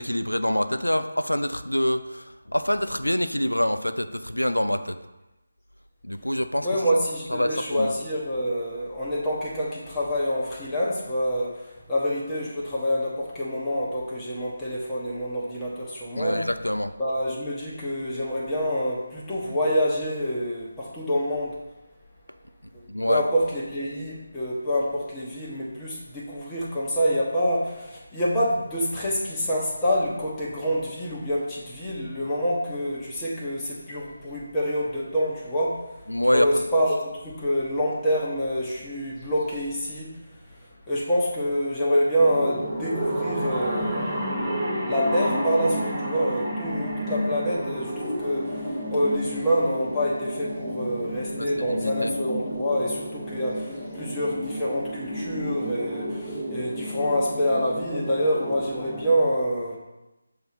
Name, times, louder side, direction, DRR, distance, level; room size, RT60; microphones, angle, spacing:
voice 1, 0.0-5.0 6.0-6.7 7.3-7.9 16.2-16.9 22.9-23.2 36.1-36.6 51.4-52.1, equal, 85° left, 9 dB, 0.5 m, -26 dB
voice 2, 6.6-11.6 11.9-16.4 17.0-21.6 23.1-35.8 36.2-40.2 40.9-59.8, equal, 10° left, -6 dB, 1.1 m, -26 dB
sound 1, 42.2-59.1, equal, 10° right, 1.1 m, -31 dB
6.7 x 2.9 x 5.7 m, 1.0 s
figure-of-eight pair, 155°, 0 cm